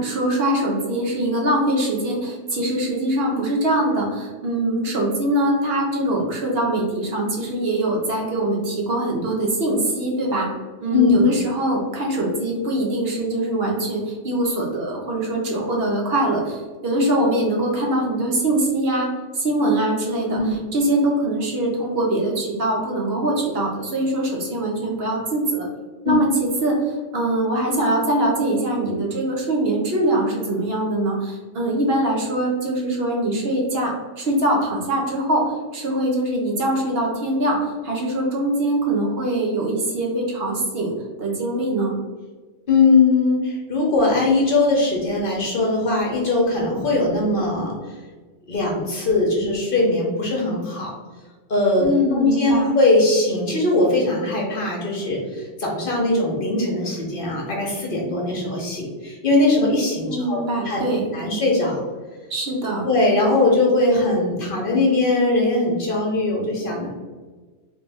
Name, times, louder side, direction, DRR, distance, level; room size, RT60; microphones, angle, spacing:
voice 1, 0.0-10.5 10.8-19.1 19.3-25.7 26.0-26.3 26.6-40.9 41.2-42.0 51.8-52.7 60.1-61.1 62.3-62.9, right 1 dB, 55° right, -2 dB, 1.0 m, -23 dB
voice 2, 42.7-48.0 48.5-50.9 51.5-51.9 52.1-60.4 60.6-60.8 61.1-61.8 62.8-66.9, left 2 dB, 50° left, -2 dB, 0.9 m, -20 dB
3.4 x 2.7 x 3.3 m, 1.3 s
omnidirectional pair, 1.3 m